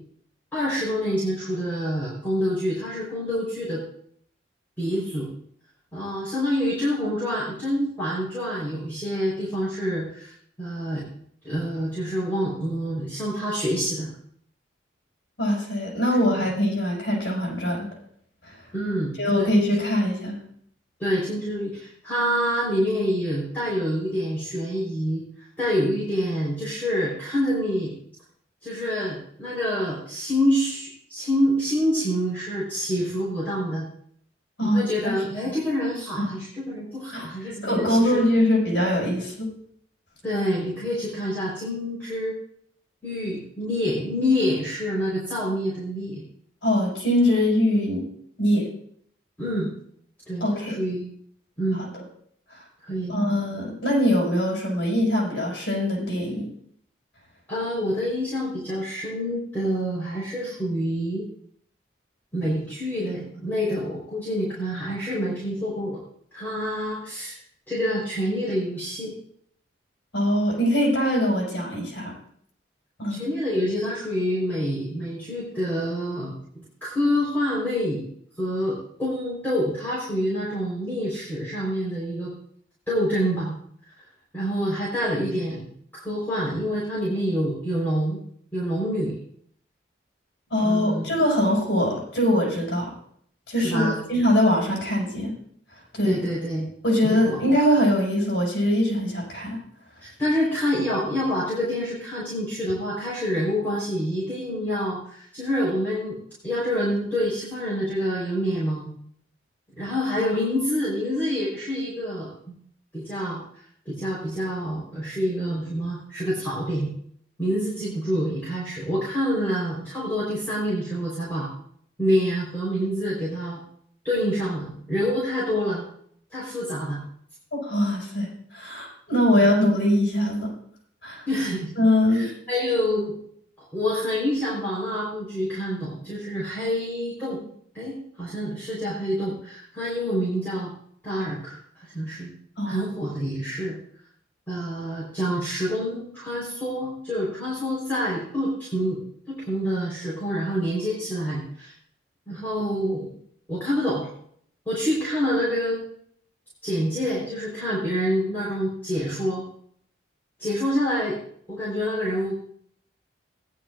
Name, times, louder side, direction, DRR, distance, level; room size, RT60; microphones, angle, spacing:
voice 1, 0.5-3.8 4.8-5.3 5.9-11.0 11.4-14.1 18.7-19.5 21.0-27.9 28.6-33.9 34.6-38.2 40.2-42.3 43.0-46.2 49.4-49.7 50.3-51.1 51.6-51.8 52.8-53.1 57.5-61.3 62.3-66.0 66.3-67.3 67.7-69.1 73.1-78.0 78.4-82.3 82.9-83.5 84.3-85.7 85.9-88.2 88.5-89.2 90.6-91.1 93.5-94.0 96.0-96.7 97.0-97.4 100.0-108.9 109.8-112.3 112.9-113.4 113.9-116.9 117.4-121.5 122.0-123.6 124.0-125.8 126.3-127.0 131.3-131.7 132.1-133.1 133.7-137.4 137.7-140.7 141.0-142.3 142.7-143.8 144.5-149.0 149.3-151.7 152.3-153.2 153.5-154.1 154.7-155.8 156.6-159.4 160.4-161.2 161.5-162.3, equal, 10° left, -8 dB, 4.0 m, -27 dB
voice 2, 15.4-17.9 18.4-18.6 19.2-20.4 34.6-35.1 36.2-36.3 37.1-39.5 46.6-48.0 48.4-48.7 50.4-50.8 51.9-52.0 52.5-52.6 53.1-56.4 70.1-72.1 73.0-73.3 90.5-92.9 93.5-95.3 95.9-96.2 96.8-99.6 127.5-130.5 131.0-131.3 131.8-132.3 142.6-142.8, left 1 dB, 60° left, -4 dB, 6.1 m, -22 dB
19.0 x 10.0 x 2.5 m, 0.64 s
head